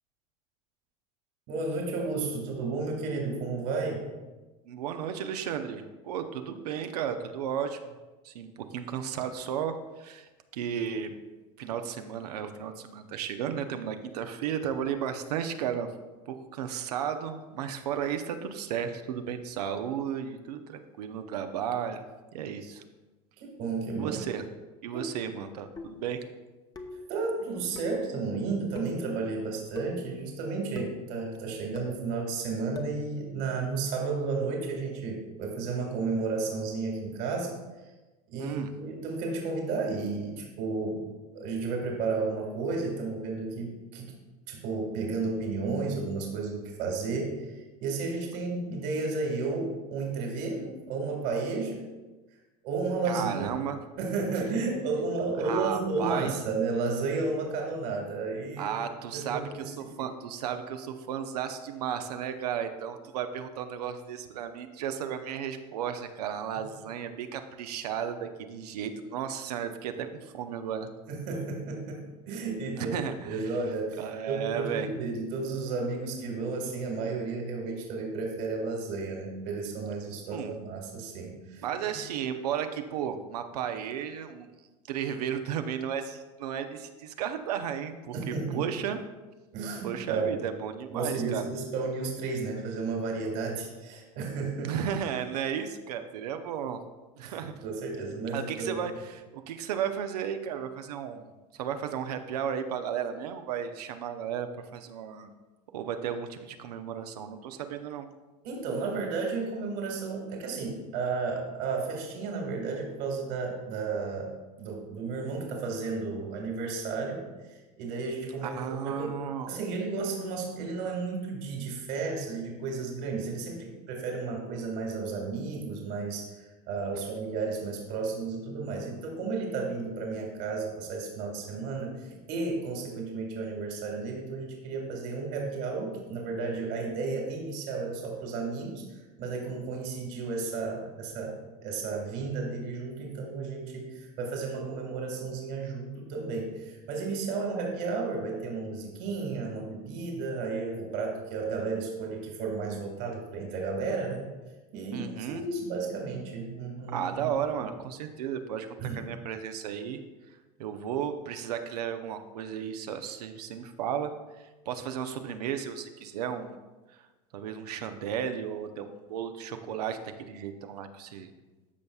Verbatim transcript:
Boa noite, Augusto. Tudo bom, meu querido? Como vai? Boa noite, Alexandre. Pô, tudo bem, cara, tudo ótimo. Sim, um pouquinho cansado só, porque final de semana, é, o final de semana tá chegando, né? Estamos na quinta-feira, trabalhei bastante, cara, um pouco cansado, mas fora isso tá tudo certo, tudo bem de saúde, tudo tranquilo no trabalho. E é isso. Que bom, que E bom. você? E você, irmão, tá tudo bem? Tá tudo certo, estamos indo. Também trabalhei bastante. Justamente tá, tá chegando o final de semana e na, no sábado à noite a gente vai fazer uma comemoraçãozinha aqui em casa e Hum, estamos querendo te convidar. E, tipo, a gente vai preparar alguma coisa e estamos vendo aqui, que, tipo, pegando opiniões, algumas coisas do que fazer. E assim a gente tem ideias aí, ou um entrevero, ou uma paella, ou uma lasanha. caramba. Ou uma, ou las- ou massa, Rapaz. né? Lasanha ou macarronada. Ah, Aí, tu sabe que eu sou fã, tu sabe que eu sou fãzaço de massa, né, cara? Então tu vai perguntar um negócio desse pra mim, tu já sabe a minha resposta, cara. Uma lasanha bem caprichada daquele jeito. Nossa senhora, eu fiquei até com fome agora. então, beleza, olha, eu, É, eu vou dizer, velho. de todos os amigos que vão, assim, a maioria realmente também prefere a lasanha, né? Eles são mais os fãs da Hum, massa, assim. mas assim, embora que, pô, uma paella, um treveiro também não é, não é de se descartar, hein? Porque, poxa, poxa vida, é bom demais, Você cara. para unir os três, né? Fazer uma variedade. Não é isso, cara? Seria bom. Com certeza, Ah, mas... o que que você vai, o que que você vai fazer aí, cara? Vai fazer um, só vai fazer um happy hour aí pra galera mesmo? Vai chamar a galera pra fazer uma, ou vai ter algum tipo de comemoração? Não tô sabendo não. Então, na verdade, a comemoração é que assim, a, a festinha, na verdade, é por causa da, da, do, do meu irmão que tá fazendo aniversário, e daí a gente comemora. Só que, Ah, assim, ele gosta de umas, ele não é muito de, de festas, de coisas grandes, ele sempre prefere uma coisa mais aos amigos, mais ah, aos familiares mais próximos e tudo mais. Então, como ele tá vindo para minha casa passar esse final de semana, e, consequentemente, é o aniversário dele, então a gente queria fazer um happy hour, que, na verdade, a ideia inicial era só para os amigos, mas aí como coincidiu essa, essa, essa vinda dele junto, então a gente vai fazer uma comemoraçãozinha junto também. Mas inicial é um happy hour, vai ter uma musiquinha, uma bebida, aí o prato que a galera escolhe que for mais votado para entre a galera, né? E vai ser isso, uhum. basicamente. Ah, da Uhum. hora, mano, com certeza. Pode contar com a minha presença aí. Eu vou precisar que leve alguma coisa aí, só você, você me fala. Posso fazer uma sobremesa se você quiser, um, talvez um chandelle ou até um bolo de chocolate daquele jeitão lá que você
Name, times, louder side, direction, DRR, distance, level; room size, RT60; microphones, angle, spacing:
voice 1, 1.5-4.0 23.4-24.2 24.9-25.0 27.1-37.5 38.3-41.1 41.3-44.1 44.5-51.9 52.6-53.5 54.0-58.7 59.1-59.7 71.1-73.0 73.2-81.6 88.1-88.7 89.5-90.4 90.9-94.7 97.2-98.8 108.4-114.3 114.6-117.2 117.5-119.2 119.5-154.3 154.7-157.3 158.8-159.0, right 4 dB, 60° right, 1 dB, 1.9 m, -33 dB
voice 2, 4.6-7.8 8.2-11.1 11.6-15.9 16.3-22.0 22.3-22.8 24.0-24.5 24.8-26.2 38.4-38.7 53.1-53.8 55.4-56.3 58.6-70.9 72.8-73.5 74.0-74.9 80.3-80.5 81.6-84.5 84.9-89.0 89.8-91.5 94.6-96.8 97.2-97.5 98.3-104.5 104.7-105.3 105.7-108.1 118.4-119.5 154.9-155.4 156.9-158.7 158.9-160.0 160.3-166.6 166.9-167.1 167.3-171.3, right 8 dB, 80° right, 7 dB, 0.7 m, -34 dB
sound 1, 25.8-26.2 26.7-27.1 27.7-28.1 28.7-29.1 29.8-30.1 30.7-31.0 31.7-32.0 32.7-33.0, left 3 dB, 20° left, 0.9 m, -42 dB
13.5 x 5.3 x 2.4 m, 1.2 s
hypercardioid pair, 90°, 20 cm